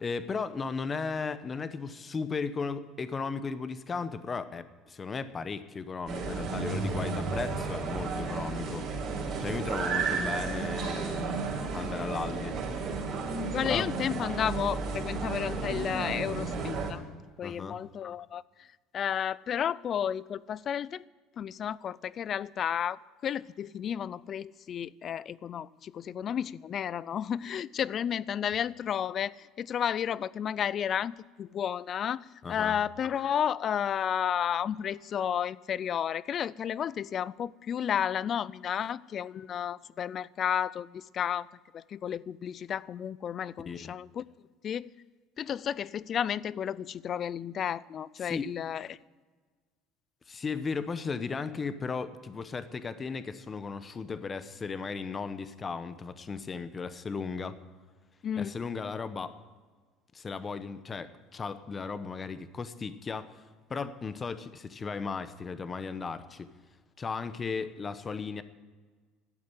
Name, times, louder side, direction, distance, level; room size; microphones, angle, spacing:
voice 1, 0.0-8.9 9.4-11.4 11.7-12.6 13.6-13.9 17.4-17.8 32.4-32.8 43.7-43.9 48.2-48.5 50.3-57.6 58.4-59.4 60.1-63.4 63.7-66.5 67.0-68.4, left 5 dB, 25° left, 0.9 m, -36 dB
sound 1, 6.1-16.9, right 4 dB, 50° right, 4.2 m, -33 dB
voice 2, 13.5-17.0 17.4-18.4 18.9-21.0 21.4-23.0 23.2-41.5 41.7-44.2 44.6-44.9 45.4-48.9 58.2-58.5, left 9 dB, 40° left, 0.4 m, -32 dB
12.0 x 8.5 x 9.6 m
supercardioid pair, 115°, 0 cm